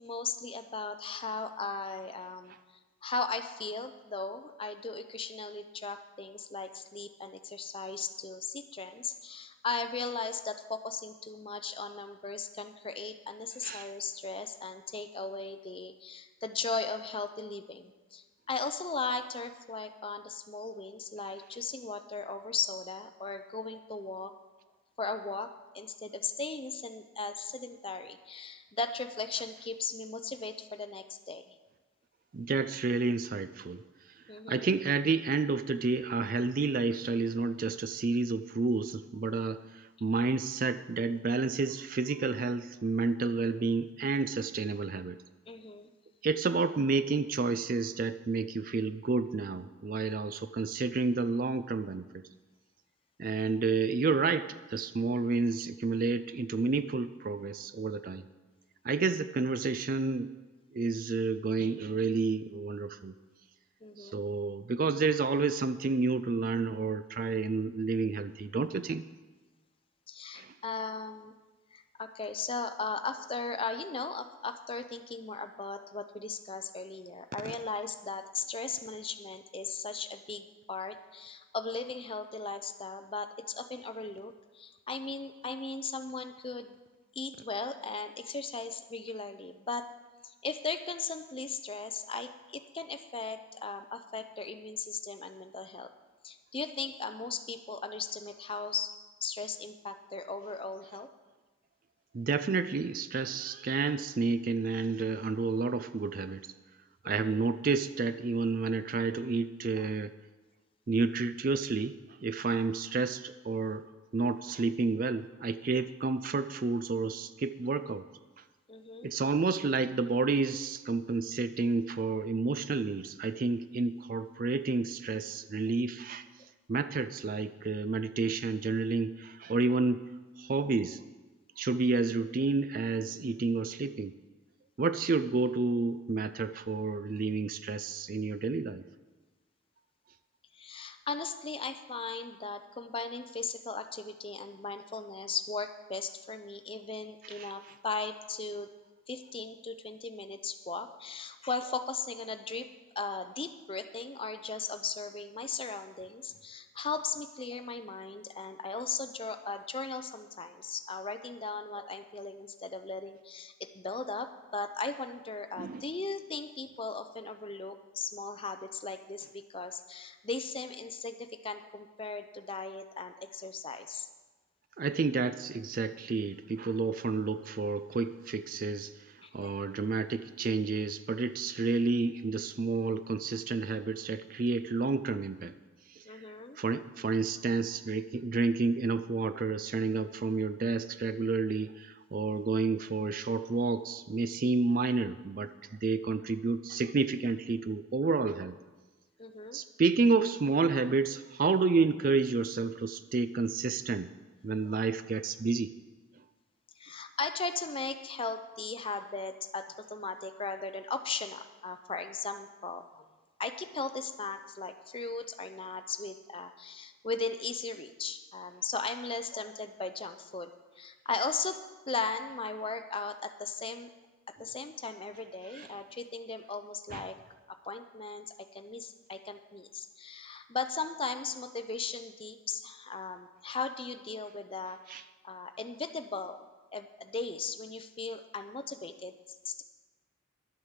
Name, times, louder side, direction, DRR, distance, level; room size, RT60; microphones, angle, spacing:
voice 1, 0.0-2.5 3.0-24.3 25.0-25.5 25.7-31.6 34.3-34.7 45.5-45.9 63.8-64.2 70.1-71.3 71.7-86.8 87.2-89.9 90.2-95.9 96.2-98.9 99.2-101.1 107.0-107.4 109.8-109.9 118.7-119.1 140.5-148.7 149.1-152.7 153.0-174.1 179.2-179.5 186.0-186.6 199.2-199.6 206.8-213.0 213.4-220.5 220.8-221.6 221.9-223.9 224.4-227.2 227.5-236.4 236.7-239.1 239.4-239.6, left 4 dB, 25° left, 9 dB, 0.6 m, -37 dB
voice 2, 32.3-33.8 34.5-45.2 46.2-52.1 53.2-58.2 58.8-60.3 60.7-63.1 64.0-69.0 70.3-70.5 77.4-77.6 102.1-106.4 107.0-110.1 110.9-113.9 114.1-118.0 119.0-126.3 126.7-130.0 130.4-131.0 131.6-134.1 134.8-138.8 147.3-147.5 165.6-165.8 174.8-178.9 179.2-185.5 185.9-186.0 186.6-195.5 195.8-198.6 199.5-204.1 204.4-205.7 225.5-225.7 226.9-227.0 234.9-235.0, right 4 dB, 45° right, 14 dB, 0.4 m, -30 dB
11.5 x 8.1 x 7.3 m, 1.2 s
head